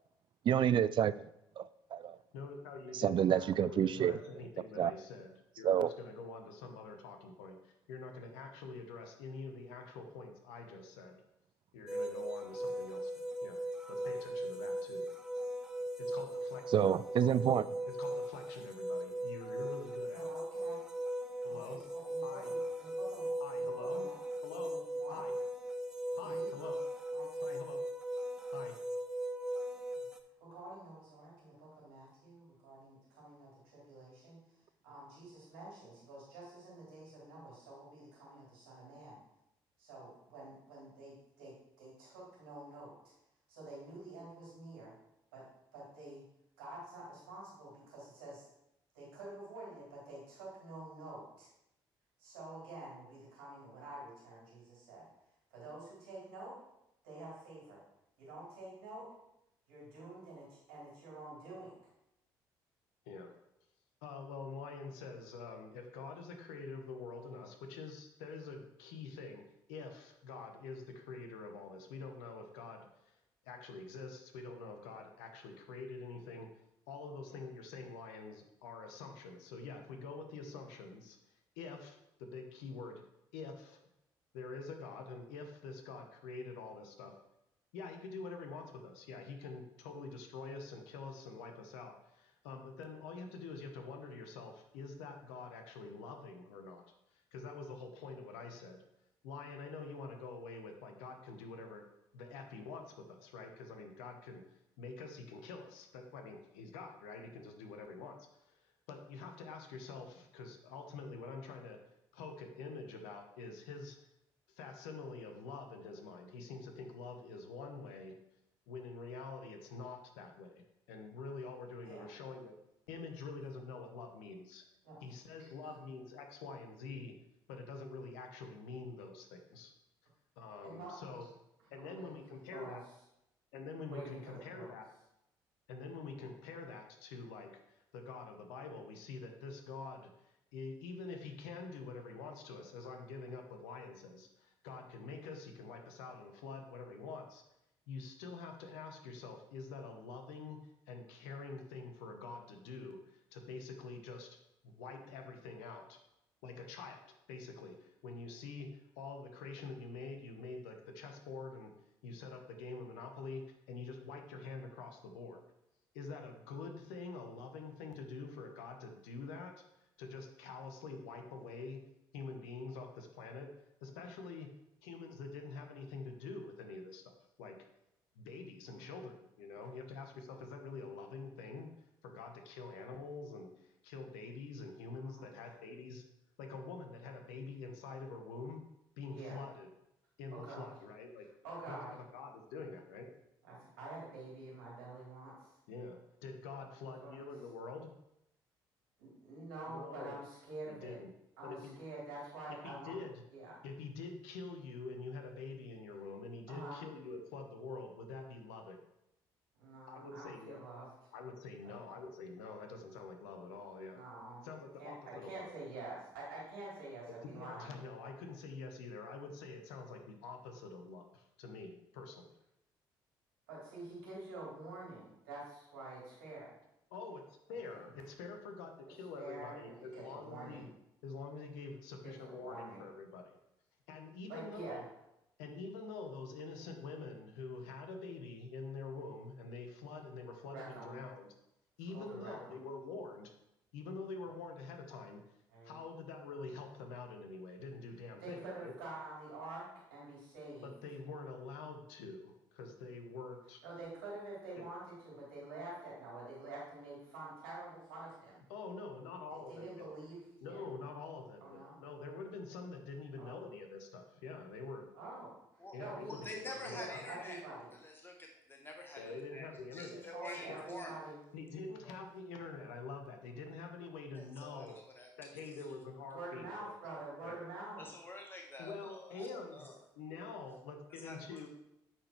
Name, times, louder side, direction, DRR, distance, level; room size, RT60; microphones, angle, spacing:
voice 1, 0.5-1.1 1.6-2.2 3.0-4.2 4.8-4.9 5.6-5.9 16.7-17.6, right 9 dB, 45° right, 16 dB, 0.4 m, -29 dB
voice 2, 2.3-11.2 11.7-13.6 13.9-15.0 16.0-16.8 17.2-17.3 17.9-20.3 21.4-21.8 22.2-22.5 23.4-24.1 24.4-24.7 25.1-25.3 26.1-26.8 27.4-27.8 28.5-28.8 63.1-63.3 64.0-69.4 69.7-76.5 76.9-81.2 81.6-83.0 83.3-83.8 84.3-87.1 87.7-96.8 97.1-98.8 99.2-101.8 102.1-104.4 104.8-108.2 108.5-111.8 112.1-114.0 114.5-118.1 118.7-122.5 122.9-124.6 125.0-127.1 127.5-129.7 130.4-131.3 131.7-132.8 133.5-134.9 135.7-140.1 140.5-147.4 147.9-150.6 150.9-154.3 154.6-156.0 156.4-161.7 162.0-165.4 165.9-169.5 170.0-171.8 172.1-173.5 173.8-174.5 174.8-177.7 178.2-181.7 182.0-186.0 186.4-188.6 189.0-189.7 190.2-191.3 191.7-193.1 195.7-197.9 199.6-200.2 200.7-201.1 201.4-201.8 202.6-203.2 203.6-208.8 209.9-210.6 211.1-214.0 214.4-215.5 217.3-222.3 226.9-227.2 227.5-230.7 231.0-233.4 233.9-234.8 235.4-241.3 241.8-243.3 243.7-245.2 245.6-248.7 250.6-253.6 254.6-254.7 258.5-259.9 260.4-264.9 265.7-267.1 269.0-270.0 270.5-270.6 271.3-274.8 275.2-276.7 277.2-277.4 278.6-279.6 280.0-281.5, left 4 dB, 80° left, 5 dB, 0.9 m, -47 dB
sound 1, 11.9-30.2, right 1 dB, 5° right, 0.9 m, -39 dB
voice 3, 20.1-20.8 21.4-23.3 23.6-24.2 24.6-25.2 26.1-26.5 27.1-27.7 29.9-30.0 30.4-34.4 34.8-39.2 39.8-42.9 43.5-44.9 45.3-46.2 46.6-48.4 48.9-51.5 52.2-55.1 55.5-56.6 57.0-57.8 58.2-59.1 59.7-61.8 121.8-122.0 124.8-125.0 130.6-131.2 131.7-132.2 132.5-132.8 133.8-134.8 178.6-178.9 184.9-185.3 189.1-189.4 190.3-190.7 191.4-191.9 193.5-195.5 197.0-197.3 199.0-200.9 201.4-202.9 203.3-203.6 206.5-206.8 209.6-211.1 211.6-211.8 213.9-214.4 214.8-217.8 223.5-226.5 227.7-227.9 229.1-230.7 232.0-232.8 234.3-234.8 240.5-240.9 241.9-242.6 245.5-245.7 248.2-250.7 253.6-258.4 259.3-260.2 260.5-260.7 261.4-261.8 263.2-263.4 264.9-265.3 265.8-266.4 266.7-267.7 269.9-271.2 276.1-277.8, right 2 dB, 85° right, -5 dB, 3.3 m, -48 dB
voice 4, 266.1-267.4 267.8-270.9 271.8-272.0 274.1-275.1 275.5-275.7 277.8-279.8 280.5-280.6 280.9-281.4, left 2 dB, 20° left, 2 dB, 1.2 m, -48 dB
8.7 x 4.5 x 4.5 m, 0.83 s
hypercardioid pair, 50°, 11 cm